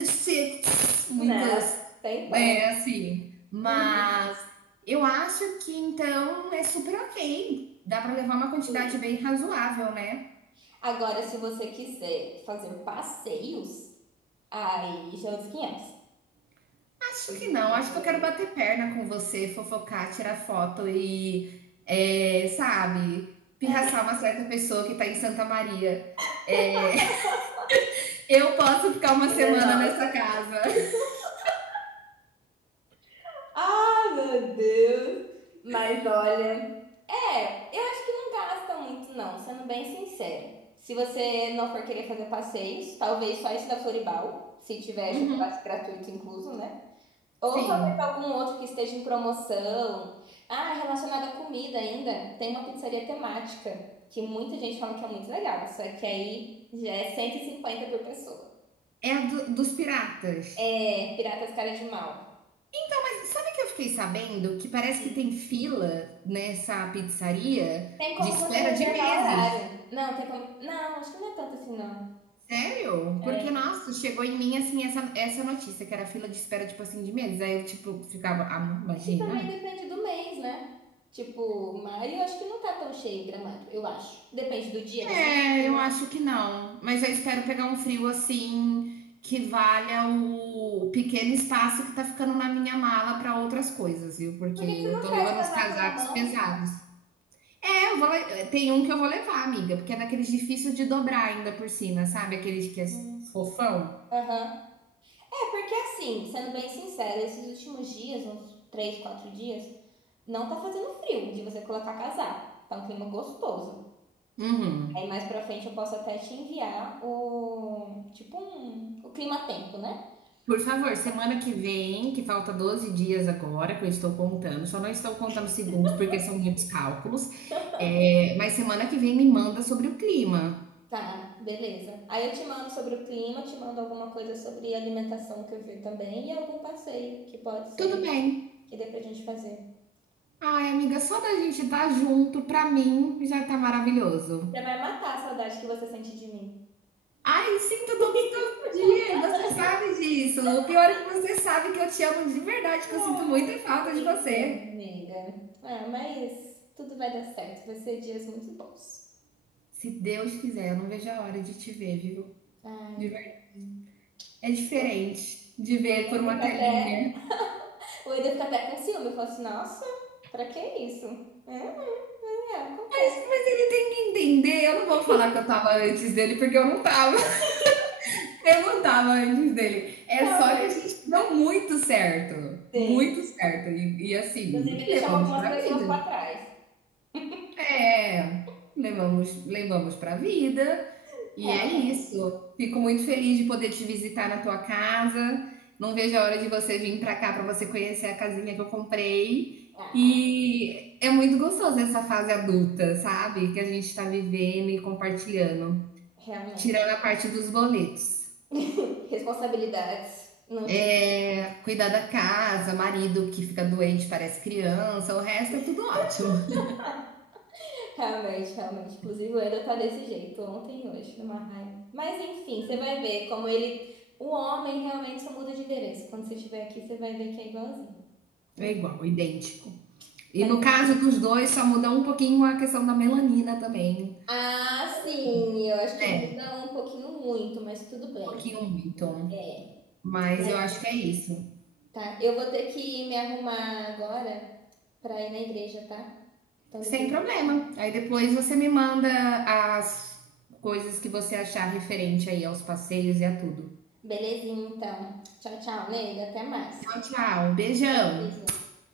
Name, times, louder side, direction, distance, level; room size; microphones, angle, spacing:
voice 1, 0.0-1.7 2.3-4.5 4.9-10.3 17.0-21.6 21.9-23.3 23.6-26.2 26.5-30.9 31.4-31.6 35.7-35.9 36.5-36.6 45.1-45.5 47.6-48.0 59.0-60.6 62.7-69.5 72.5-79.5 85.0-96.8 97.6-104.0 114.4-115.0 120.5-130.7 137.8-138.5 140.4-144.6 147.2-154.6 159.8-162.3 163.0-163.4 164.4-167.1 172.9-186.0 187.6-191.0 191.4-199.6 199.9-205.9 206.6-208.2 210.6-216.8 219.0-219.1 222.6-222.8 228.6-229.8 230.3-234.1 234.9-235.5 236.0-236.3 238.3-239.4 240.0-241.6 246.8-250.2 250.6-253.7 256.8-258.7, right 8 dB, 65° right, 0.4 m, -26 dB
voice 2, 1.2-1.7 2.0-2.6 3.6-4.0 8.7-9.0 10.6-13.8 14.5-15.8 17.3-17.4 17.6-18.2 23.6-23.9 26.2-27.7 29.3-30.1 30.7-31.8 33.1-35.2 35.6-36.7 37.1-40.5 40.8-44.4 44.7-46.7 47.4-53.8 54.1-58.5 60.6-62.2 65.0-65.2 68.0-72.0 73.2-73.5 79.0-80.7 81.1-85.8 94.6-96.3 102.9-103.2 104.1-104.6 105.0-108.4 108.7-109.7 110.3-112.4 112.7-113.8 114.9-120.0 125.3-125.4 125.8-126.2 127.4-127.9 130.9-138.0 138.7-139.7 144.5-146.6 148.0-149.7 150.4-150.8 152.9-153.5 153.8-155.3 155.6-156.4 156.8-158.9 162.6-163.1 163.5-163.8 164.7-164.9 165.8-170.1 170.3-173.1 175.1-175.3 177.4-177.7 180.2-180.7 182.7-183.0 184.5-186.4 187.1-187.5 191.1-191.9 199.7-200.1 206.2-206.7 208.5-210.9 215.5-215.6 215.9-217.0 217.5-228.0 228.6-228.7 230.4-230.6 234.3-238.5 239.3-239.6 240.4-240.6 240.9-241.0 241.9-244.4 245.0-246.1 246.7-247.1 247.4-247.6 254.0-255.1 255.4-256.8 257.9-258.5, right 2 dB, 30° right, 2.5 m, -32 dB
9.3 x 7.1 x 7.9 m
wide cardioid pair, 165°, 17 cm